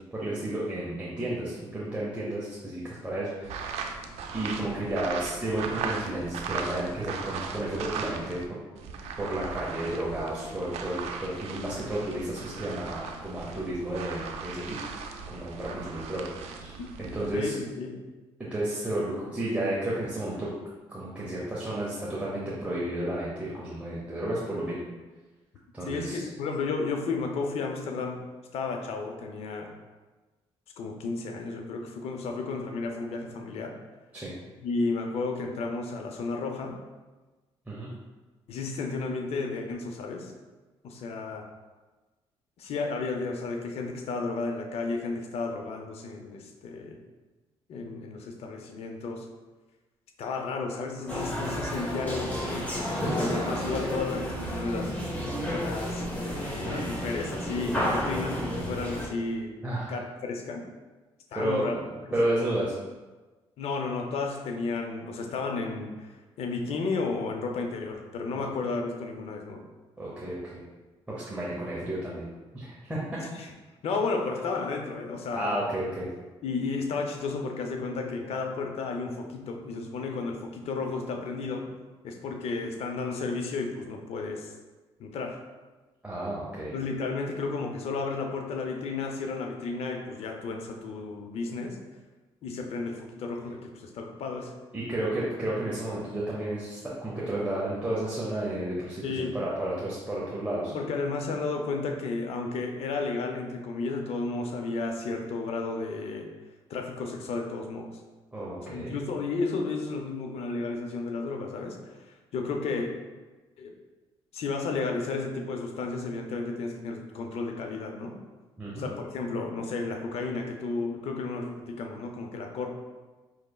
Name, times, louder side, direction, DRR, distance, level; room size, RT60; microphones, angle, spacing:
voice 1, 0.1-3.8 4.3-8.6 9.2-17.5 18.4-20.5 20.9-24.8 25.7-26.2 34.1-34.3 37.7-37.9 59.6-59.9 61.3-61.8 62.1-62.7 68.3-68.4 70.0-70.6 71.1-72.3 72.5-73.0 75.3-76.1 86.0-86.8 94.7-100.7 108.3-108.9 118.6-118.8, right 1 dB, 15° right, -7 dB, 0.9 m, -32 dB
sound 1, 3.4-8.5 8.8-17.3, right 5 dB, 85° right, 0.4 m, -38 dB
voice 2, 17.3-18.0 25.9-28.2 28.5-29.7 30.8-33.7 34.6-36.8 38.5-40.3 40.8-41.5 42.6-47.0 47.7-49.3 50.2-59.5 59.9-60.6 61.3-61.8 63.6-69.6 73.2-73.5 73.8-75.6 76.4-81.7 82.0-84.5 85.0-85.4 86.7-91.8 92.4-94.5 99.0-99.4 100.7-106.3 106.7-108.0 108.6-111.8 112.3-112.9 113.6-113.7 114.3-118.2 118.8-122.7, left 3 dB, 70° left, 3 dB, 0.6 m, -33 dB
sound 2, 51.1-59.1, equal, 15° left, 1.2 m, -31 dB
4.9 x 3.1 x 2.3 m, 1.2 s
cardioid pair, 85°, 11 cm